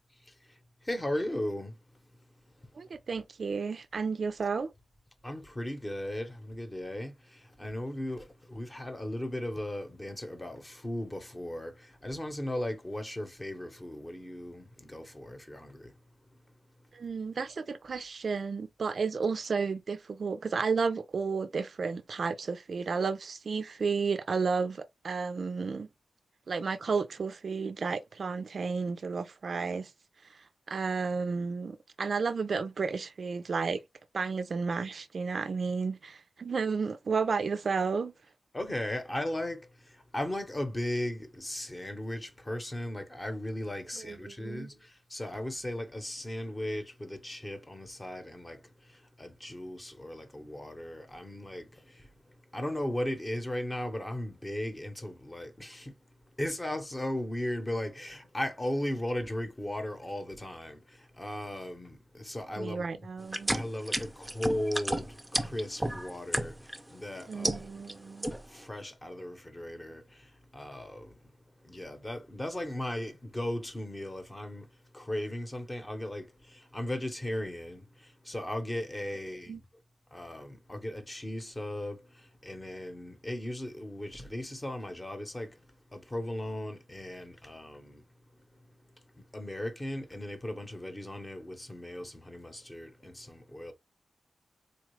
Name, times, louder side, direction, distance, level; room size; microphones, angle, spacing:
voice 1, 0.8-1.8 5.2-15.9 38.5-52.1 52.5-55.9 56.4-62.9 63.5-67.5 68.5-71.2 71.6-74.7 74.9-79.6 80.1-85.6 85.9-88.0 89.1-93.7, left 1 dB, 20° left, 0.9 m, -37 dB
voice 2, 2.7-4.7 16.9-25.9 26.5-29.9 30.3-33.8 34.1-38.1 44.0-44.7 62.6-63.5 67.3-68.3 79.5-79.6, right 5 dB, 60° right, 0.4 m, -32 dB
sound 1, 63.2-66.8 67.2-67.9 68.2-68.6, right 1 dB, 5° right, 0.6 m, -32 dB
3.8 x 2.4 x 3.1 m
wide cardioid pair, 115°, 0 cm